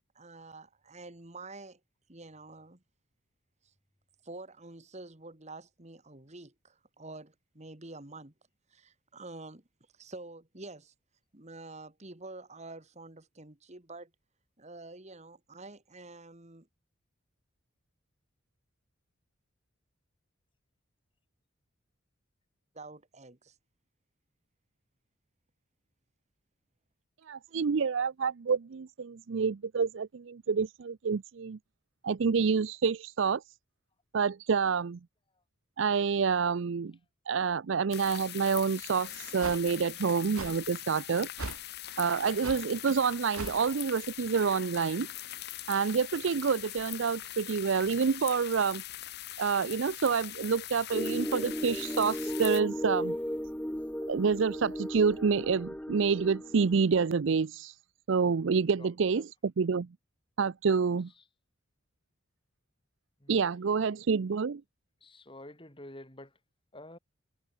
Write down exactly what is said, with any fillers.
uh, and my, you know, four ounces would last me a week or maybe a month. Um, so yes, uh, people are fond of kimchi, but uh, you know, I am without eggs. Yeah, same here. I've had both these things made because I think in traditional kimchi, I think they use fish sauce. But um, I, um, uh, I mean, I had my own sauce uh, made at home uh, with a starter. Uh, and it was it was online. All these recipes are online, and they're pretty good. They turned out pretty well, even for um, uh, you know. So I've looked up even for the fish sauce. There is. Um, there's a substitute ma- uh, made with seaweed as a base, so you get the Okay. taste, but you don't have to. Yeah, go ahead, sweet bull. Sorry to interject, but uh,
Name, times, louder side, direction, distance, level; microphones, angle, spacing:
voice 1, 0.1-1.8 2.1-2.8 3.6-3.7 4.2-8.3 8.7-9.6 9.9-10.9 11.3-14.1 14.6-16.7 22.7-23.6, right 2 dB, 30° right, 1.8 m, -47 dB
voice 2, 27.3-31.6 32.0-33.4 34.1-35.0 35.8-36.9 37.3-41.3 42.0-45.1 45.7-48.8 49.4-53.2 54.1-57.7 58.1-59.9 60.4-61.1 63.3-64.6, right 5 dB, 60° right, 0.5 m, -28 dB
sound 1, 37.9-52.6, left 13 dB, 50° left, 1.4 m, -42 dB
sound 2, 38.5-38.6 39.4-39.6 40.3-40.6 41.4-41.6 42.4-42.6 43.3-43.6, right 3 dB, 90° right, 1.6 m, -39 dB
sound 3, 50.9-56.8, equal, 5° left, 1.3 m, -35 dB
voice 3, 58.8-59.3 63.2-63.4 65.0-66.3 66.7-67.0, left 1 dB, 25° left, 3.1 m, -49 dB
head